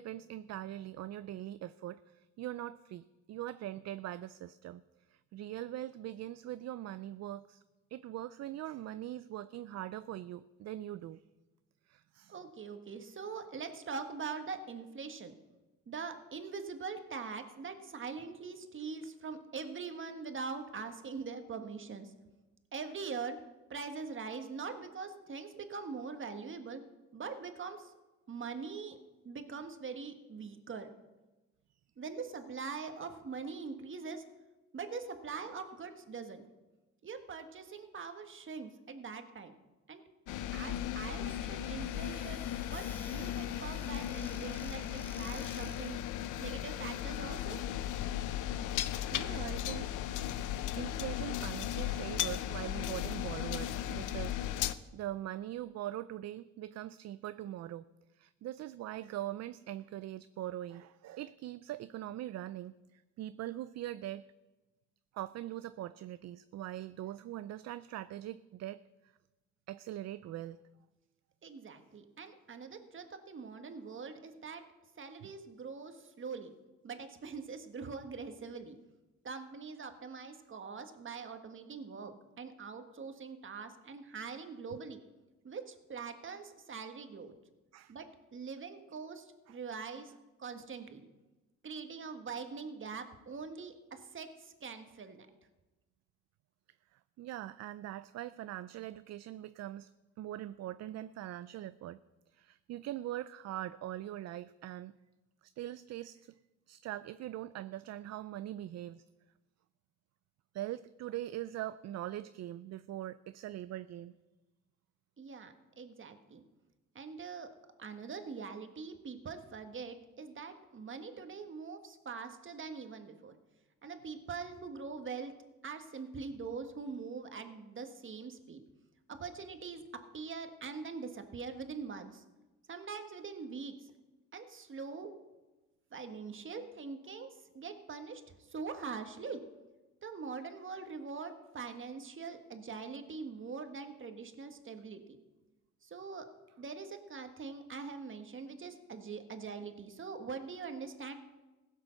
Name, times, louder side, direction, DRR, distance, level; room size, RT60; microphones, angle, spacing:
voice 1, 0.0-4.8 5.1-7.6 7.9-11.2 11.9-12.3 49.1-49.9 50.4-57.9 58.1-64.3 65.1-69.1 69.7-70.6 75.2-75.3 87.7-88.0 89.5-89.6 96.9-99.9 100.2-102.0 102.3-104.9 105.6-106.4 106.7-109.0 110.5-114.2, right 13 dB, 60° right, 15 dB, 0.4 m, -42 dB
voice 2, 12.3-15.3 15.9-22.1 22.7-23.4 23.7-26.8 27.1-27.9 28.3-29.0 29.2-30.9 32.0-34.2 34.7-36.4 37.0-39.5 39.9-40.0 40.5-46.0 46.4-47.6 71.4-74.6 75.0-76.5 76.8-78.8 79.2-85.0 85.4-87.3 87.9-88.1 88.3-90.1 90.4-91.0 91.6-95.3 115.2-116.4 116.9-117.5 117.8-123.3 123.8-125.3 125.6-128.6 129.1-132.2 132.7-133.9 134.3-135.1 135.9-139.4 140.0-145.2 145.8-146.3 146.6-151.1, right 5 dB, 40° right, 7 dB, 1.5 m, -43 dB
sound 1, 40.3-54.7, left 12 dB, 85° left, 0.6 m, -36 dB
Squeak / Cupboard open or close, 41.2-46.1, left 1 dB, 5° left, 1.7 m, -54 dB
16.0 x 7.5 x 6.4 m, 1.1 s
cardioid pair, 90°, 30 cm